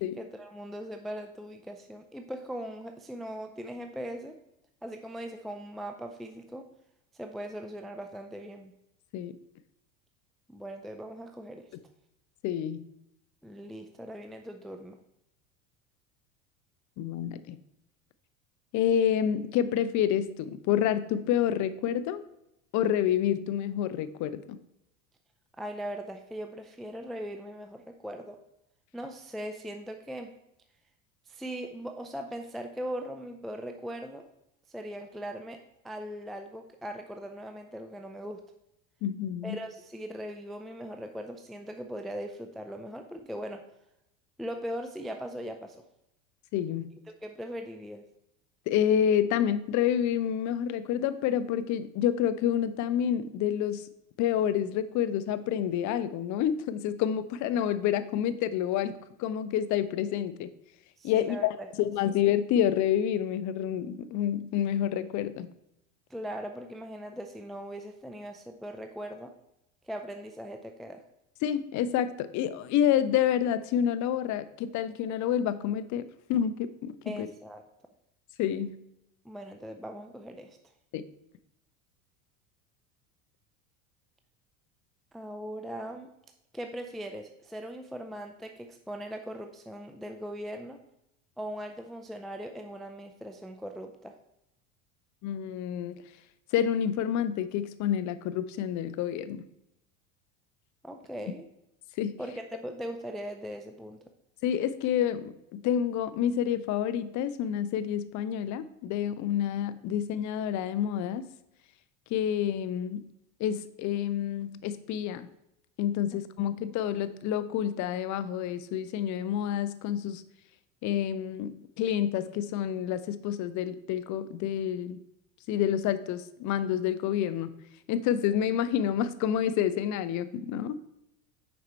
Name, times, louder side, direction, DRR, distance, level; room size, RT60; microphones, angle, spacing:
voice 1, 0.2-4.4 4.8-6.7 7.1-8.7 10.5-11.6 13.4-15.0 25.6-28.4 28.9-30.3 31.3-34.2 34.7-35.6 35.8-38.4 39.4-43.6 44.4-45.8 47.1-48.0 61.0-61.7 62.0-62.1 66.1-69.3 69.8-71.0 77.1-77.6 79.2-80.6 85.1-86.1 86.5-90.8 91.4-94.1 100.8-101.5 102.2-104.0, equal, ahead, 5 dB, 0.4 m, -39 dB
voice 2, 12.4-12.8 17.0-17.6 18.7-22.2 22.7-24.6 39.0-39.6 46.5-46.9 48.7-53.8 54.2-60.5 61.0-65.5 71.4-76.0 76.3-77.3 78.4-78.8 80.9-81.0 95.2-96.0 96.5-99.4 102.0-102.2 104.4-111.3 112.1-113.0 113.4-115.3 115.8-120.2 120.8-125.0 125.5-127.5 127.9-130.8, left 10 dB, 45° left, 14 dB, 0.6 m, -28 dB
6.6 x 5.2 x 4.3 m, 0.83 s
hypercardioid pair, 85°, 40 cm